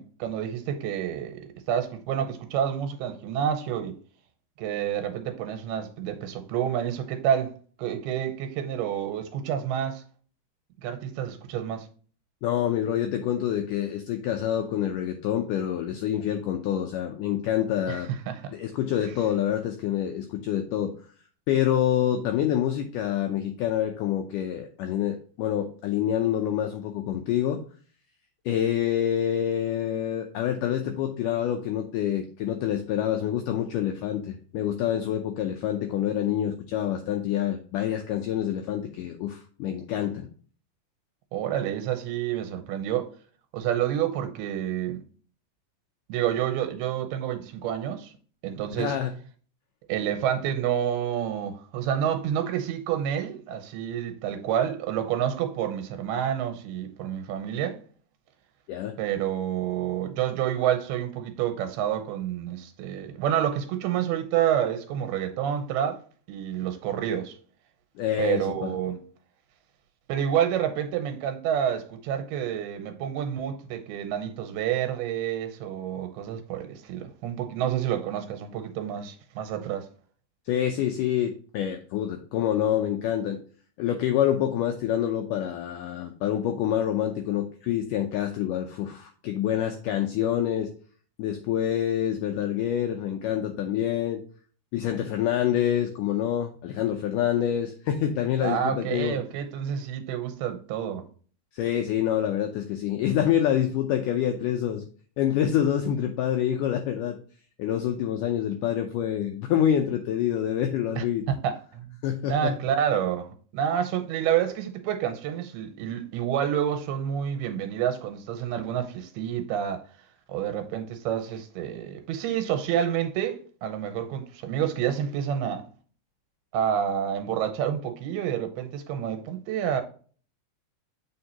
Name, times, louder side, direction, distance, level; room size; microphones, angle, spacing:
voice 1, 0.0-4.0 4.6-7.5 7.8-10.0 10.8-11.9 17.9-18.5 41.3-43.1 43.5-45.0 46.1-48.1 48.4-49.0 49.9-57.8 59.0-66.0 66.3-67.4 68.2-69.0 70.1-79.9 98.4-101.1 111.0-112.0 112.3-119.8 120.3-125.7 126.5-129.8, right 9 dB, 85° right, 2.7 m, -28 dB
voice 2, 12.4-18.2 18.5-21.0 21.5-27.6 28.4-40.3 48.8-49.1 58.7-58.9 68.0-68.8 80.5-83.4 83.8-90.7 91.2-94.2 94.7-99.2 101.5-104.8 105.2-107.2 107.6-111.3 112.0-112.5, left 10 dB, 90° left, 1.8 m, -27 dB
7.9 x 4.7 x 2.8 m
omnidirectional pair, 4.5 m